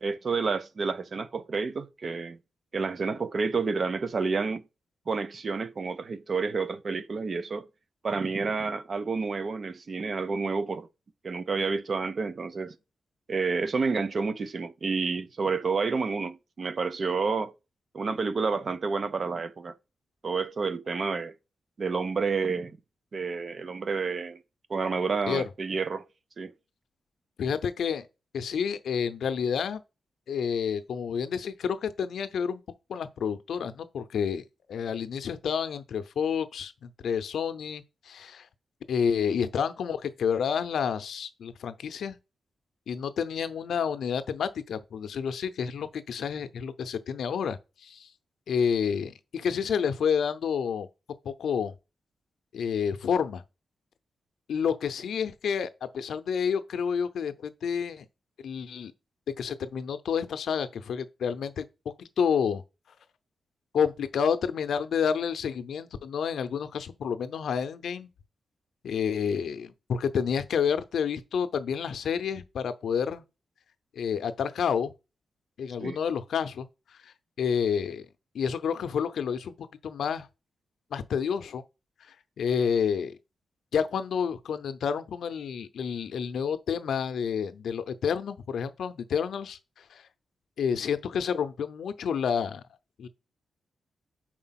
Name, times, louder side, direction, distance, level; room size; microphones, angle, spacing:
voice 1, 0.0-2.4 2.7-4.6 5.1-7.7 8.0-10.9 11.2-12.8 13.3-17.5 17.9-19.7 20.2-21.4 21.8-22.8 23.1-24.4 24.7-26.0 26.4-26.5 75.8-76.0, right 4 dB, 35° right, 0.5 m, -29 dB
voice 2, 27.4-28.1 28.3-29.8 30.3-32.6 32.9-34.4 34.7-38.5 38.9-42.2 42.9-48.1 48.5-50.9 51.2-51.7 52.5-53.4 54.5-58.0 58.4-58.9 59.4-61.6 62.0-62.6 63.7-68.1 68.8-73.2 74.0-74.9 75.6-76.7 77.0-78.1 78.3-79.6 79.8-80.3 80.9-81.6 82.1-83.2 83.7-89.6 89.9-90.0 90.6-92.6 93.0-93.1, left 7 dB, 75° left, 0.6 m, -29 dB
4.9 x 4.5 x 5.7 m
wide cardioid pair, 180°, 0 cm